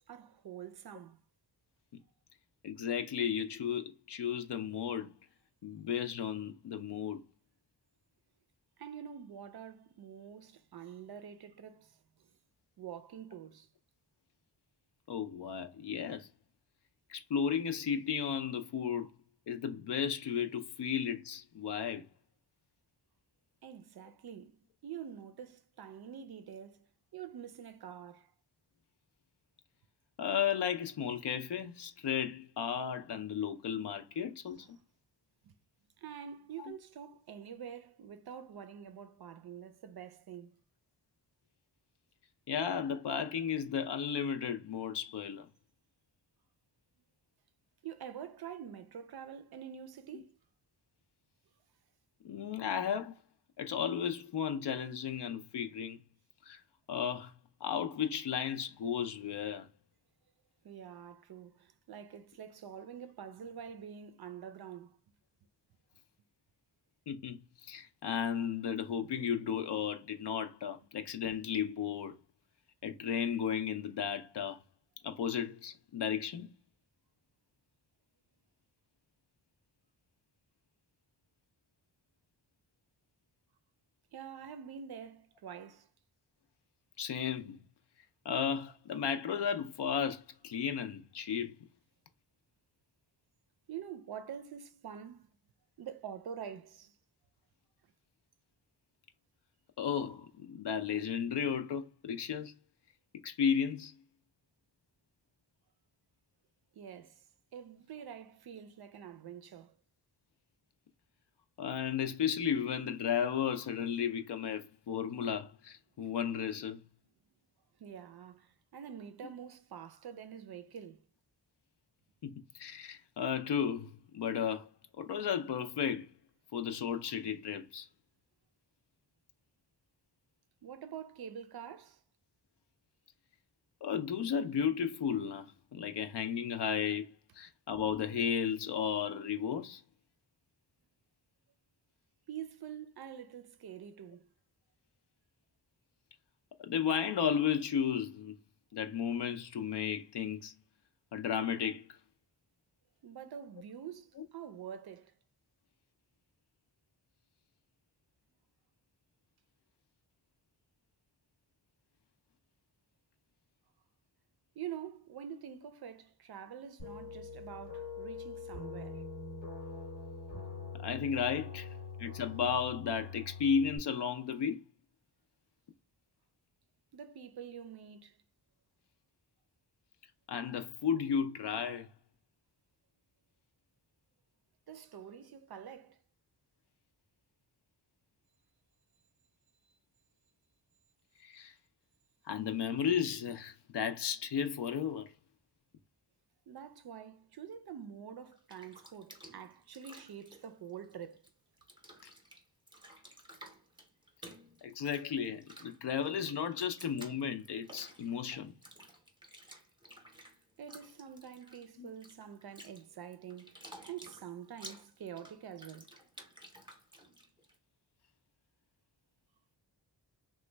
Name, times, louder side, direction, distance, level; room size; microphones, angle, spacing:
voice 1, 0.1-1.2 8.8-12.3 12.8-13.7 23.6-26.9 27.1-28.3 34.6-34.7 35.4-35.5 36.0-40.6 47.8-50.4 60.6-65.0 84.1-85.9 93.7-95.3 95.8-97.0 106.7-107.2 107.5-109.7 117.8-121.1 130.6-132.0 142.3-144.3 153.0-155.1 164.6-169.1 176.9-178.2 184.7-186.0 196.5-201.2 210.6-213.6 213.8-215.9, right 8 dB, 60° right, 0.5 m, -46 dB
voice 2, 2.6-5.1 5.6-7.2 15.1-16.3 17.1-19.1 19.5-22.0 30.2-34.8 36.6-36.7 42.5-45.5 52.2-53.1 53.6-56.0 56.5-56.6 56.9-57.3 57.6-59.7 67.1-72.2 72.8-74.6 75.0-76.5 87.0-87.6 88.3-91.5 99.8-102.5 103.2-103.9 111.6-116.8 122.2-124.7 125.0-126.1 126.5-127.9 133.8-139.8 146.6-148.3 148.7-150.5 151.1-151.9 170.8-171.7 172.0-174.6 180.3-181.9 191.2-191.5 192.3-195.1 204.6-208.5 211.8-211.9, left 8 dB, 65° left, 0.5 m, -34 dB
sound 1, 166.8-173.8, left 4 dB, 85° left, 1.1 m, -44 dB
Bathtub (filling or washing), 198.2-201.3 201.6-217.5, right 1 dB, 10° right, 0.7 m, -54 dB
3.0 x 2.2 x 3.2 m
wide cardioid pair, 80°, 45 cm